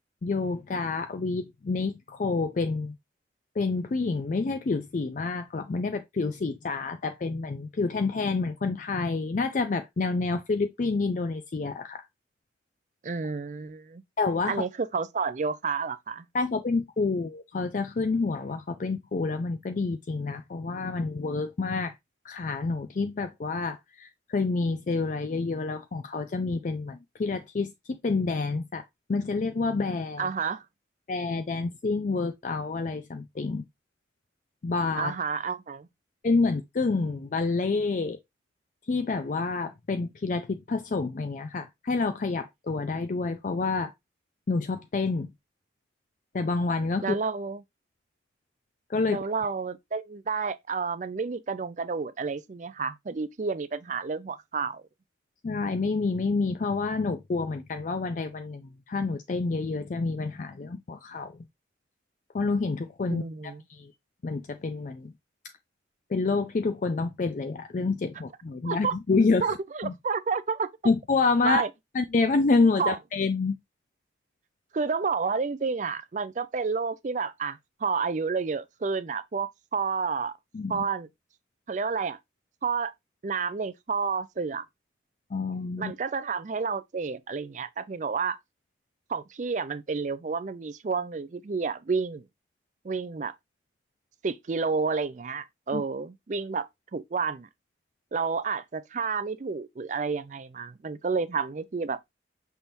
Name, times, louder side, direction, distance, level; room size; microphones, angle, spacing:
voice 1, 0.2-3.0 3.6-12.0 14.2-14.6 16.3-22.0 22.2-28.8 29.1-30.3 31.1-33.6 34.6-35.1 36.2-38.2 38.8-43.9 44.5-45.3 46.3-47.2 48.9-49.3 55.4-61.5 62.3-63.2 63.7-63.9 64.2-65.1 66.1-69.6 69.8-70.0 70.8-71.6 71.9-73.6 80.5-80.8 85.3-85.9 95.7-95.8, left 3 dB, 45° left, 0.4 m, -28 dB
voice 2, 13.0-14.0 14.5-16.2 30.2-30.6 35.0-35.9 47.0-47.6 49.1-54.8 63.1-63.6 68.6-69.0 69.4-70.7 71.4-71.7 72.8-73.0 74.7-80.3 80.7-81.1 81.7-82.2 82.6-82.9 83.2-84.6 85.8-88.4 89.1-92.2 92.8-93.3 94.2-96.7 96.9-97.5 98.1-102.1, right 5 dB, 40° right, 0.4 m, -30 dB
5.9 x 3.5 x 2.6 m
head